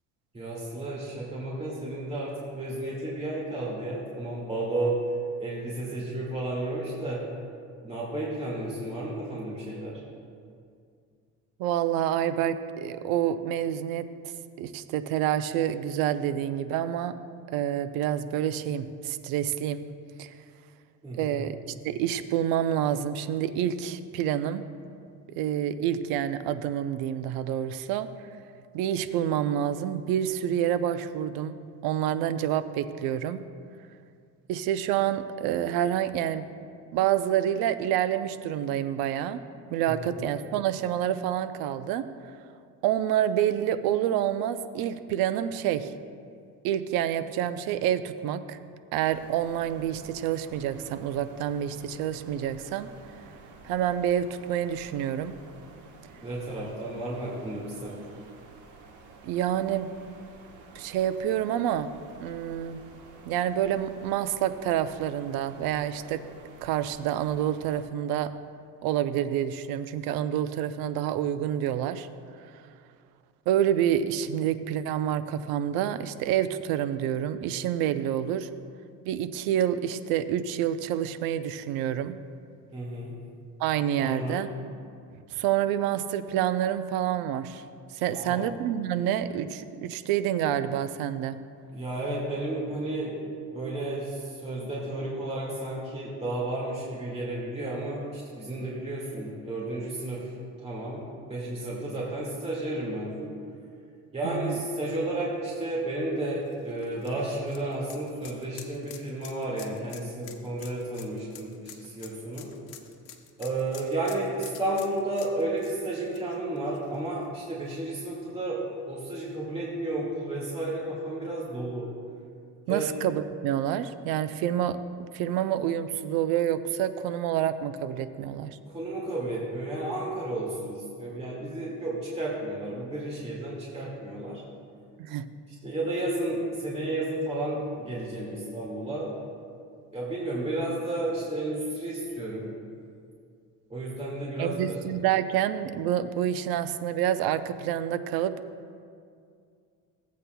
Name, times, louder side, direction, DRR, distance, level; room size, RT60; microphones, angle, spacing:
voice 1, 0.3-5.0 5.4-7.2 7.8-10.0 21.0-21.4 39.9-40.2 56.2-58.0 82.7-83.1 84.0-84.5 88.1-88.5 91.7-93.2 93.5-100.3 100.6-103.3 104.1-112.5 113.4-121.9 122.7-122.9 128.7-134.4 135.5-139.1 139.9-142.5 143.7-144.8, right 2 dB, 15° right, -5 dB, 2.0 m, -32 dB
voice 2, 11.6-14.1 14.6-17.2 17.5-19.9 20.2-20.3 21.2-21.6 21.8-24.6 25.4-28.1 28.7-33.4 34.5-36.5 36.9-39.4 39.7-42.0 42.8-45.9 46.6-48.6 48.9-52.9 53.6-55.3 59.2-59.9 60.7-61.9 62.2-62.8 63.3-66.2 66.6-68.3 68.8-72.1 73.5-78.5 79.0-82.2 83.6-84.5 85.3-87.6 87.9-91.4 104.2-104.6 122.7-124.8 125.1-128.6 135.0-135.3 144.4-148.3, right 10 dB, 80° right, 12 dB, 0.6 m, -28 dB
sound 1, 49.0-67.8, right 3 dB, 55° right, 1.3 m, -51 dB
sound 2, 106.5-117.2 117.6-117.7 119.2-119.3, left 10 dB, 85° left, 0.9 m, -48 dB
16.5 x 8.4 x 2.3 m, 2.2 s
cardioid pair, 120°, 35 cm